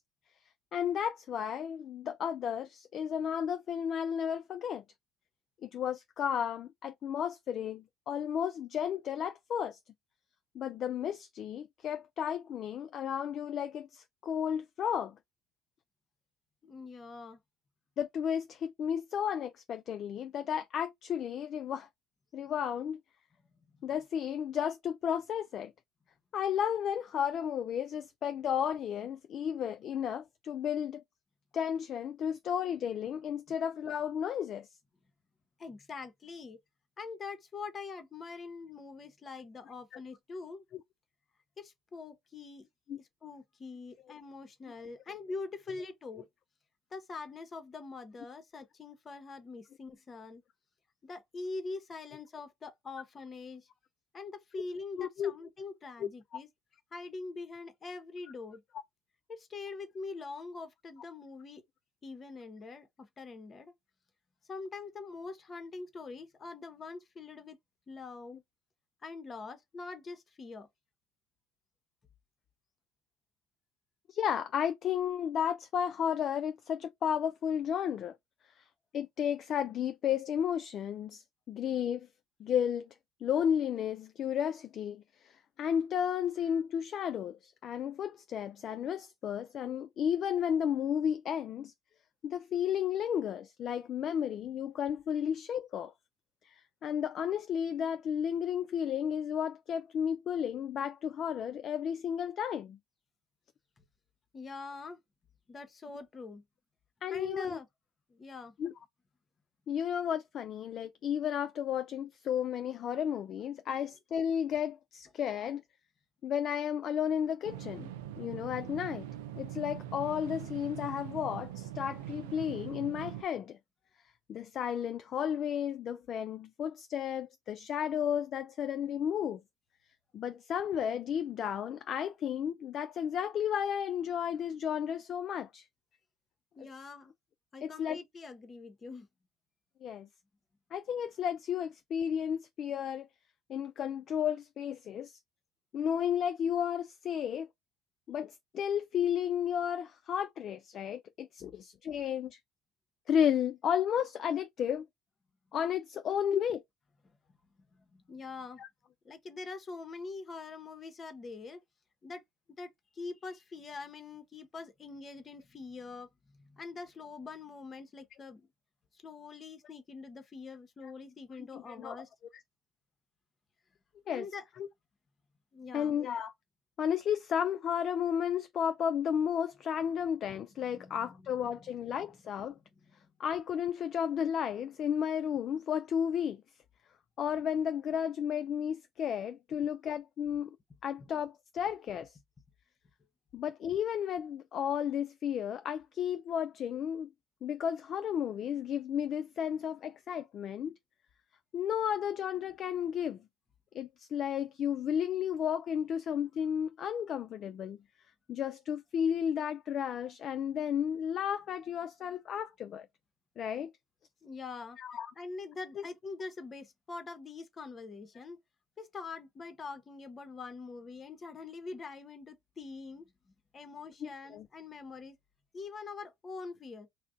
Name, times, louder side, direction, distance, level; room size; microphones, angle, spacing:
voice 1, 0.7-4.8 5.6-9.8 10.5-15.2 18.0-21.9 22.3-23.0 23.8-25.7 26.3-31.0 31.5-34.7 42.9-43.0 55.0-55.3 56.0-56.1 74.1-78.2 78.6-78.7 78.9-82.1 82.4-82.9 83.2-91.7 92.2-95.9 96.4-102.8 107.0-107.6 108.6-108.7 109.7-115.6 116.2-119.1 119.4-123.6 124.3-129.4 130.1-135.7 137.6-138.0 139.8-140.1 140.7-143.1 143.5-145.2 145.7-147.5 148.1-152.4 153.1-154.9 155.5-156.6 158.6-158.7 171.8-172.0 174.1-174.3 174.6-174.7 175.7-176.3 176.8-182.6 183.2-186.4 187.2-190.6 190.8-192.2 193.3-197.1 197.4-200.7 201.5-203.2 203.7-207.8 208.3-212.9 213.4-213.7 214.8-215.1 224.0-224.5, left 9 dB, 50° left, 0.3 m, -33 dB
voice 2, 16.6-17.4 35.6-36.6 37.0-40.6 41.6-42.7 43.0-46.2 46.9-50.4 51.0-53.7 54.1-56.5 56.9-58.6 59.3-61.6 62.0-63.7 64.5-67.6 67.9-68.4 69.0-70.7 104.3-105.0 105.5-106.4 107.1-107.7 108.1-108.5 113.7-113.8 136.6-137.1 137.5-139.1 157.7-158.6 159.0-161.6 162.0-162.2 162.6-166.1 166.4-168.4 168.9-172.1 174.1-174.4 175.5-176.0 180.6-181.3 181.6-181.7 191.0-191.1 214.2-214.8 215.2-218.4 218.8-223.1 223.5-225.2 225.5-226.9, left 4 dB, 35° left, 0.8 m, -44 dB
sound 1, 117.4-123.2, right 12 dB, 85° right, 0.4 m, -42 dB
2.4 x 2.1 x 3.5 m
hypercardioid pair, 75°, 0 cm